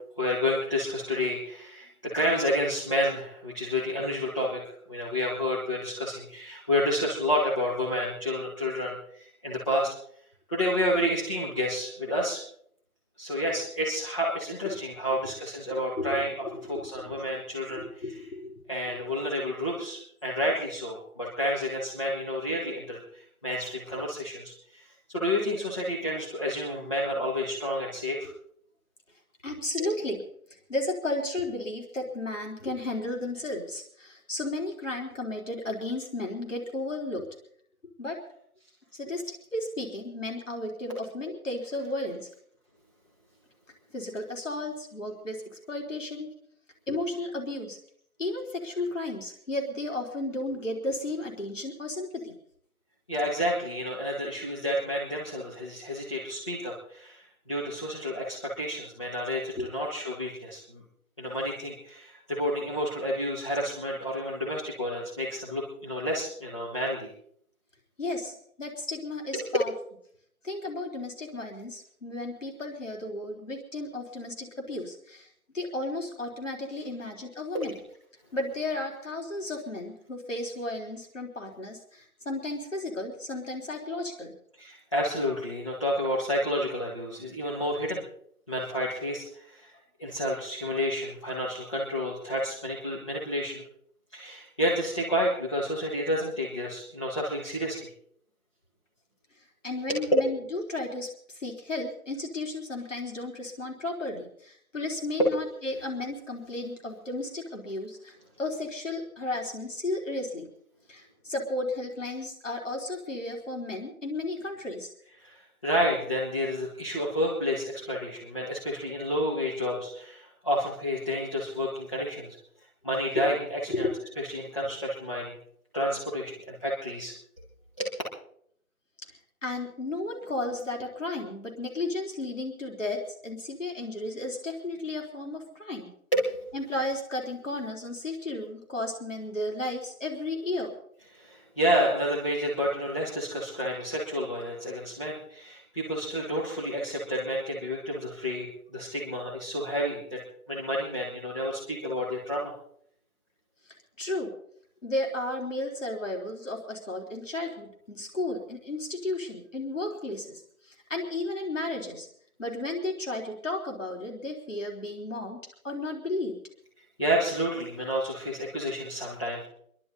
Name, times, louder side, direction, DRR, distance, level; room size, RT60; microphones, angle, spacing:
voice 1, 0.2-9.9 10.5-12.4 13.2-18.0 18.7-24.9 25.1-28.3 29.8-29.9 40.9-41.0 53.1-60.8 61.2-67.1 69.3-69.5 77.5-77.7 84.6-88.0 88.5-89.7 90.0-93.6 94.1-97.9 99.9-100.0 105.2-105.3 115.2-115.4 115.6-122.4 122.8-123.9 124.2-125.4 125.7-127.1 127.8-128.0 136.1-136.4 141.1-150.2 150.5-152.5 167.0-169.5, equal, 20° left, -7 dB, 1.9 m, -30 dB
voice 2, 17.7-18.6 29.4-30.2 30.7-37.3 38.0-38.2 38.9-42.2 43.9-45.4 45.7-46.3 46.9-47.8 48.2-52.3 59.6-59.7 68.0-69.7 70.4-75.3 75.5-77.8 78.3-84.3 89.7-89.8 99.6-110.5 110.9-114.9 123.7-123.9 129.4-135.9 136.5-140.7 154.0-154.3 154.8-160.4 160.7-162.1 162.4-165.4 165.6-166.4, left 2 dB, 55° left, 1 dB, 3.7 m, -33 dB
28.0 x 11.0 x 4.0 m, 0.66 s
figure-of-eight pair, 175°, 44 cm